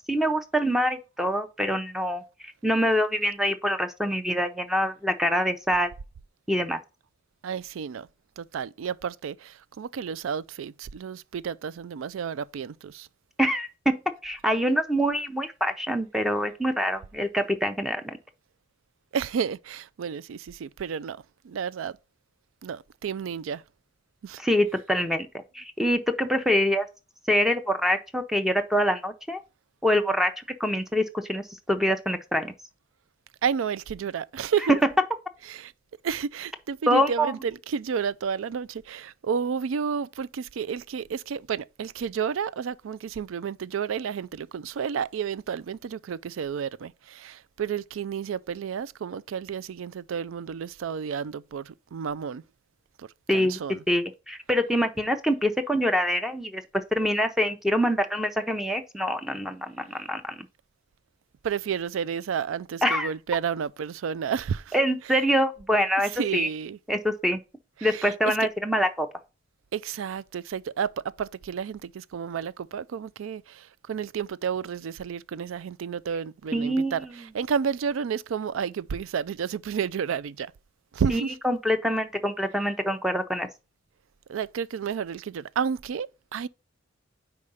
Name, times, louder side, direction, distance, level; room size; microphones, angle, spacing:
voice 1, 0.1-2.2 2.6-5.9 6.5-6.8 13.4-18.2 24.4-25.3 25.5-26.9 27.3-29.4 29.8-32.5 34.7-34.8 36.9-37.3 53.3-53.6 53.9-56.6 56.9-60.5 62.8-63.1 64.7-66.5 66.9-67.4 67.8-69.1 76.5-77.1 81.1-83.5, equal, ahead, 0.6 m, -25 dB
voice 2, 7.4-8.1 8.4-13.1 19.1-21.2 21.4-22.0 22.6-23.6 24.2-24.4 33.4-34.8 35.5-35.7 36.0-52.4 53.0-53.1 53.3-53.8 61.4-64.8 66.1-66.8 67.8-68.5 69.7-80.5 80.9-81.3 84.3-86.5, right 7 dB, 80° right, 0.4 m, -31 dB
4.9 x 4.7 x 5.3 m
head